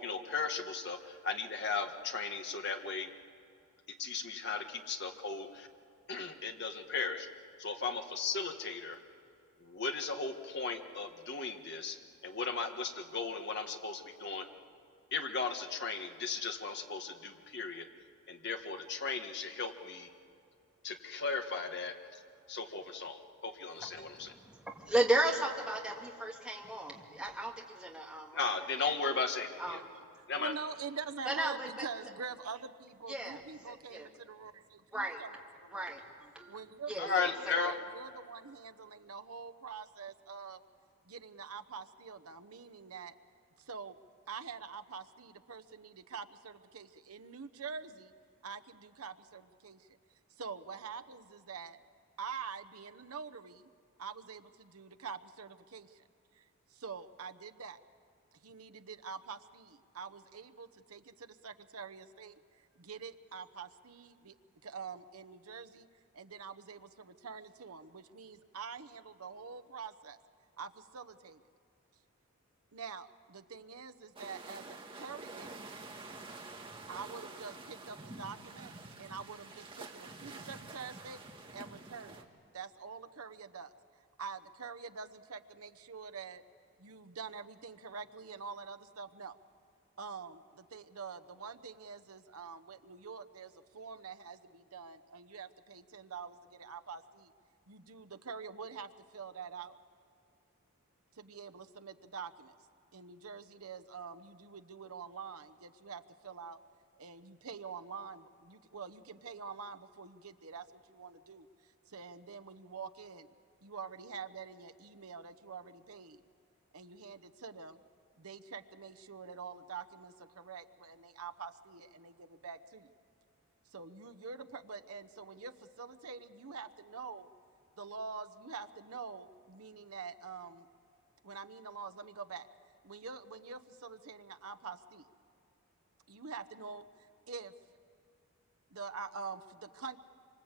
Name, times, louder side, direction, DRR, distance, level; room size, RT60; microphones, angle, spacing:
voice 1, 0.0-3.1 4.0-5.7 6.1-7.3 7.6-9.0 9.6-12.0 12.2-14.5 15.1-17.9 18.3-20.1 20.8-22.2 22.5-24.3 28.3-29.8 30.3-30.5 37.0-37.8, left 4 dB, 50° left, 5 dB, 1.6 m, -36 dB
voice 2, 24.0-28.4 28.8-28.9 29.6-29.8 31.3-32.1 33.1-33.4 33.7-34.1 34.9-35.2 35.7-36.6 36.9-37.6, right 1 dB, 5° right, -1 dB, 2.1 m, -35 dB
voice 3, 30.4-35.3 35.6-35.9 36.5-36.9 37.2-40.6 41.1-43.1 43.7-43.9 44.3-48.1 48.4-49.8 50.4-51.8 52.2-53.7 54.0-56.0 56.4-56.5 56.7-57.8 58.4-62.4 62.8-64.3 64.6-65.9 66.1-70.2 70.6-71.4 72.7-75.6 76.9-78.7 79.0-81.2 81.5-82.3 82.5-83.7 84.2-86.4 86.8-89.4 90.0-97.3 97.7-99.8 101.2-102.5 102.9-106.6 107.0-111.5 111.9-113.3 113.6-116.2 116.7-117.8 118.2-122.9 123.7-125.5 125.8-127.3 127.8-130.7 131.2-132.5 132.8-135.0 136.1-136.9 137.3-137.5 138.7-140.0, right 5 dB, 80° right, 10 dB, 0.9 m, -46 dB
sound 1, 74.2-82.2, right 2 dB, 25° right, 1.5 m, -48 dB
25.5 x 25.0 x 8.2 m, 2.4 s
head